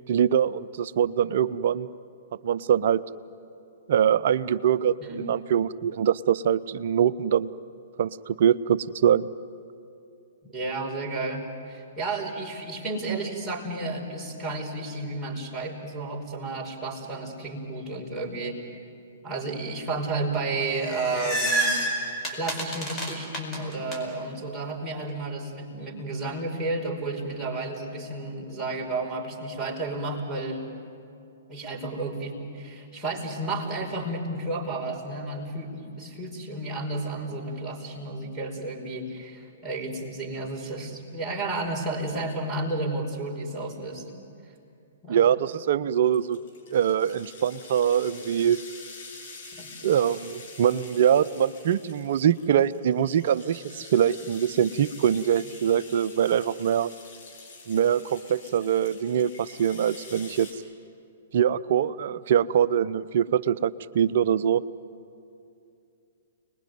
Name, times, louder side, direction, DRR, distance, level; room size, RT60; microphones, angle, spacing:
voice 1, 0.1-1.9 2.4-3.0 3.9-7.5 8.0-9.3 45.1-46.4 46.7-48.6 49.8-56.9 57.7-60.5 61.3-64.6, right 9 dB, 55° right, 16 dB, 0.6 m, -23 dB
voice 2, 10.4-18.6 19.2-21.8 22.3-30.6 31.5-44.0 45.0-45.2 49.6-49.7, right 2 dB, 10° right, -4 dB, 5.1 m, -32 dB
sound 1, 20.7-24.0, right 1 dB, 15° left, 5.0 m, -29 dB
sound 2, 46.0-60.5, left 4 dB, 45° left, 6.9 m, -46 dB
30.0 x 20.5 x 9.4 m, 2.6 s
figure-of-eight pair, 115°, 0 cm